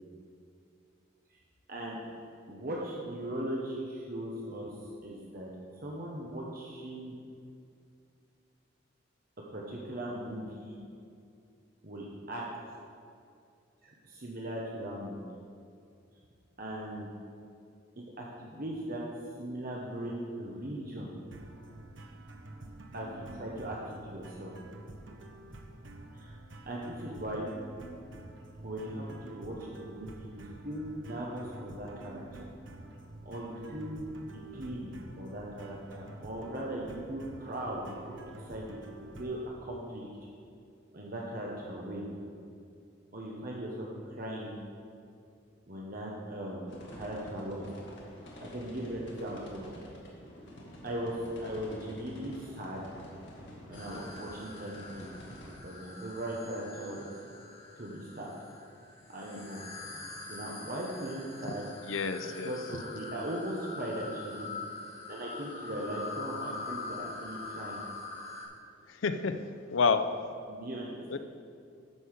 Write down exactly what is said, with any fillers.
And what neurology shows us is that someone watching a particular movie will act similar to that movie, and it activates that similar brain region as you try to act it yourself. And this is why when you know you're watching a movie, you feel nervous for that character, or you feel pain for that character, or rather you feel proud, you feel excited, you feel accomplished when that character wins, or you find yourself crying when that um, character was. I can give an example. I was I was genuinely sad when I was watching that movie because my favorite character was Tony Stark, Iron Man. So now why am I feeling sad? Yes, Because yes. okay, I almost cried actually. Then I came to realize, oh, my friends were actually crying. Wow. Do you understand?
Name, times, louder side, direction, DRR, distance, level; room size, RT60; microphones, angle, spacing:
voice 1, 1.7-2.0 2.5-4.7 5.0-5.5 5.8-7.1 9.5-10.8 11.8-12.4 13.8-15.2 16.6-17.1 18.0-19.0 19.4-21.1 22.9-24.6 26.1-26.3 26.7-27.5 28.6-32.2 33.2-34.9 35.2-40.1 40.9-42.1 43.1-44.6 45.7-47.7 48.5-49.7 50.8-52.8 53.7-55.1 55.6-57.1 57.8-58.3 59.1-59.6 60.0-61.6 62.2-64.5 65.1-67.8 70.5-71.2, right 1 dB, 50° right, -3 dB, 1.1 m, -39 dB
sound 1, 21.3-39.5, right 2 dB, 70° right, 1.0 m, -49 dB
sound 2, 46.7-55.5, left 1 dB, 65° left, 1.9 m, -48 dB
sound 3, 53.7-68.4, left 3 dB, 45° left, 2.8 m, -44 dB
voice 2, 61.9-62.5 69.0-69.4 69.7-70.0 71.1-71.2, left 5 dB, 85° left, 9 dB, 0.5 m, -28 dB
10.5 x 5.5 x 6.6 m, 2.4 s
head